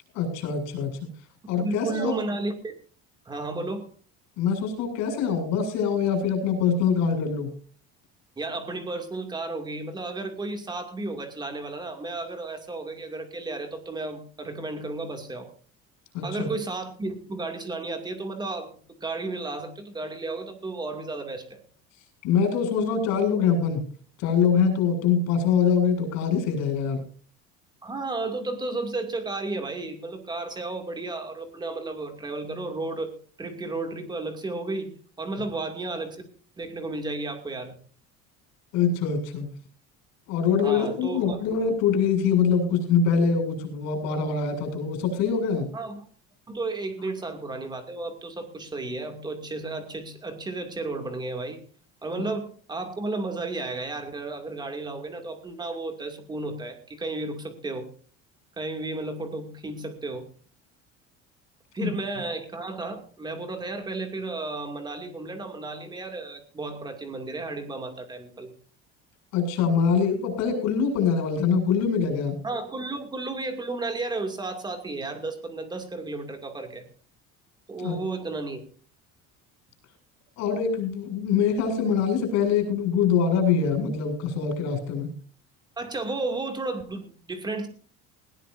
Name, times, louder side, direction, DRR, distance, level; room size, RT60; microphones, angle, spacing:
voice 1, 0.1-1.0 1.5-2.2 4.4-7.5 16.1-16.5 22.2-23.8 24.2-27.0 38.7-39.5 40.3-45.7 61.8-61.9 69.3-72.4 77.8-78.0 80.4-85.1, left 6 dB, 65° left, 5 dB, 7.2 m, -24 dB
voice 2, 1.6-2.7 3.3-3.9 8.4-15.5 16.2-21.6 27.8-33.1 33.4-36.3 36.6-37.8 40.6-41.4 45.7-46.0 46.5-51.6 52.0-57.9 58.6-60.3 61.7-68.5 72.4-76.8 77.7-78.6 85.8-87.7, right 2 dB, 15° right, 5 dB, 2.5 m, -33 dB
20.0 x 17.5 x 2.7 m, 0.41 s
cardioid pair, 165°, 29 cm